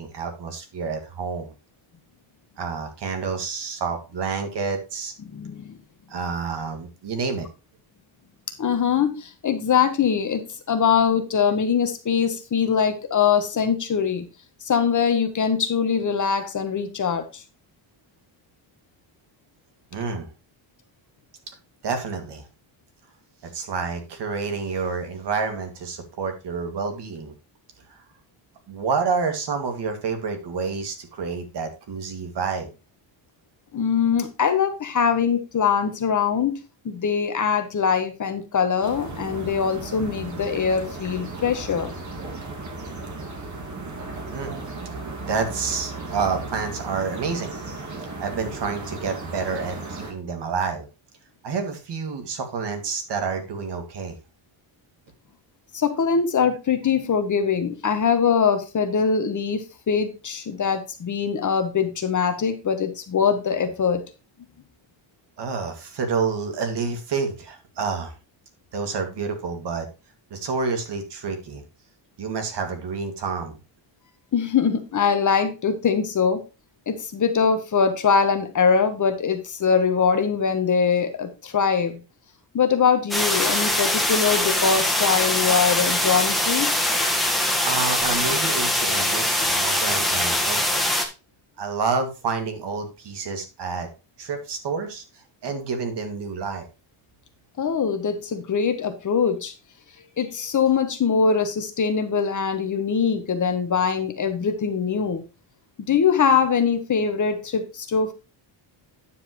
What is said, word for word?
atmosphere at home. Uh, candles, soft blankets, um, you name it. Uh-huh. Exactly. It's about uh, making a space feel like a sanctuary, somewhere you can truly relax and recharge. Mm, definitely. It's like curating your environment to support your well being. What are some of your favorite ways to create that cozy vibe? Mm, I love having plants around. They add life and color, and they also make the air feel fresher. Mm, that's uh, plants are amazing. I've been trying to get better at keeping them alive. I have a few succulents that are doing okay. Succulents are pretty forgiving. I have a fiddle leaf fitch that's been a bit dramatic, but it's worth the effort. Uh, fiddle a leaf fig. Uh, those are beautiful but notoriously tricky. You must have a green thumb. I like to think so. It's a bit of uh, trial and error, but it's uh, rewarding when they uh, thrive. What about you? Any particular decor style you are drawn to? Uh, maybe it's a bit more. I love finding old pieces at thrift stores and giving them new life. Oh, that's a great approach. It's so much more uh, sustainable and unique than buying everything new. Do you have any favorite thrift store?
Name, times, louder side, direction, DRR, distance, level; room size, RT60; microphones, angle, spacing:
voice 1, 0.0-1.5 2.6-5.1 6.1-7.5 19.9-20.3 21.8-22.5 23.5-27.3 27.9-28.0 28.7-32.7 44.3-44.6 45.3-47.6 48.2-50.9 51.4-54.1 65.4-68.1 68.7-69.9 70.3-71.6 72.2-73.6 87.6-91.1 91.6-93.9 94.2-95.0 95.4-96.7, right 5 dB, 55° right, 6 dB, 2.3 m, -29 dB
voice 2, 5.2-5.8 8.6-14.3 14.6-17.4 33.7-41.9 55.7-64.0 74.3-76.4 76.9-82.0 82.5-86.7 97.6-99.5 100.2-105.2 105.8-108.1, left 6 dB, 35° left, 8 dB, 1.2 m, -22 dB
sound 1, 38.8-50.1, right 3 dB, 35° right, 2.1 m, -35 dB
sound 2, 83.1-91.1, left 1 dB, ahead, 1.3 m, -22 dB
9.8 x 7.5 x 3.0 m, 0.29 s
cardioid pair, 170°, 49 cm